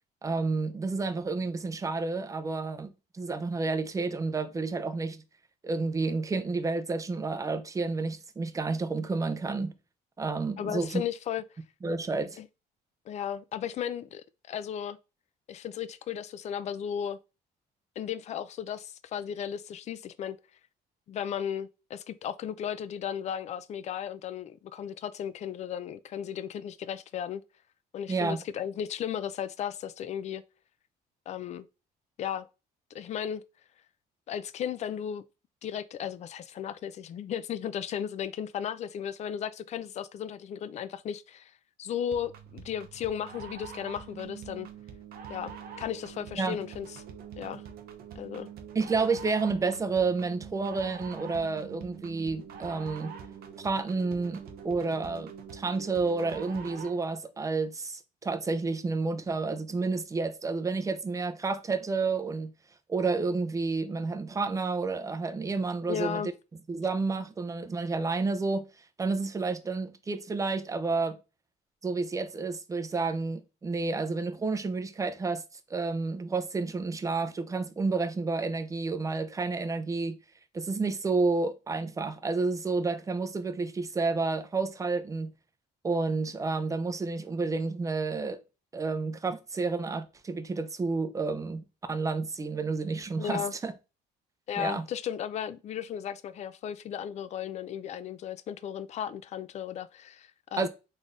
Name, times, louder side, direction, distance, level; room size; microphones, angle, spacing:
voice 1, 0.2-5.2 5.6-9.7 10.2-11.0 11.8-12.4 28.1-28.4 46.4-46.6 48.7-53.1 53.6-62.5 62.9-66.2 66.7-68.7 69.0-71.2 71.8-75.4 75.7-80.2 80.5-85.3 85.8-88.4 88.7-93.7 94.6-94.8 100.6-100.7, right 3 dB, 20° right, 0.5 m, -30 dB
voice 2, 10.6-11.4 12.4-12.5 13.1-15.0 15.5-17.2 18.0-20.4 21.1-27.4 27.9-30.4 31.3-31.7 32.2-32.5 32.9-33.4 34.3-35.2 35.6-41.5 41.8-44.7 45.3-46.9 47.4-47.6 48.2-48.5 65.9-66.3 93.2-93.5 94.5-100.7, left 9 dB, 40° left, 0.4 m, -35 dB
sound 1, 42.1-57.1, right 7 dB, 65° right, 0.7 m, -45 dB
3.9 x 3.2 x 2.5 m
cardioid pair, 110°, 17 cm